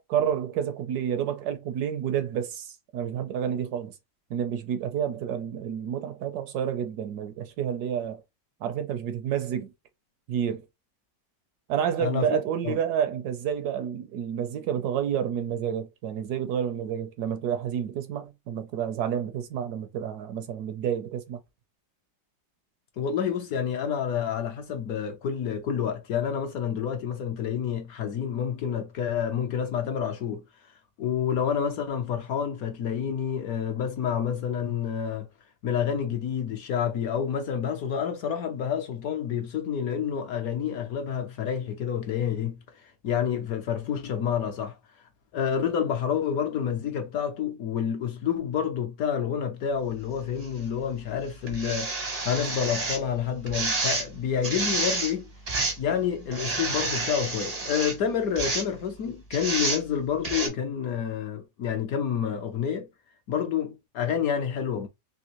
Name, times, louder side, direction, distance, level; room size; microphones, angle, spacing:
voice 1, 0.0-3.9 4.3-8.2 8.6-9.7 10.3-10.6 11.7-21.4, right 9 dB, 75° right, 1.0 m, -29 dB
voice 2, 12.0-12.4 12.6-12.8 23.0-30.4 31.0-35.3 35.6-44.7 45.3-55.3 55.8-62.9 63.3-64.9, left 8 dB, 65° left, 1.0 m, -28 dB
sound 1, 50.4-50.5 51.5-53.0 53.5-54.1 54.4-55.1 55.5-55.9 56.3-57.9 58.4-58.6 59.3-59.8 60.2-60.5, right 3 dB, 40° right, 0.5 m, -29 dB
3.5 x 2.6 x 2.9 m
omnidirectional pair, 1.9 m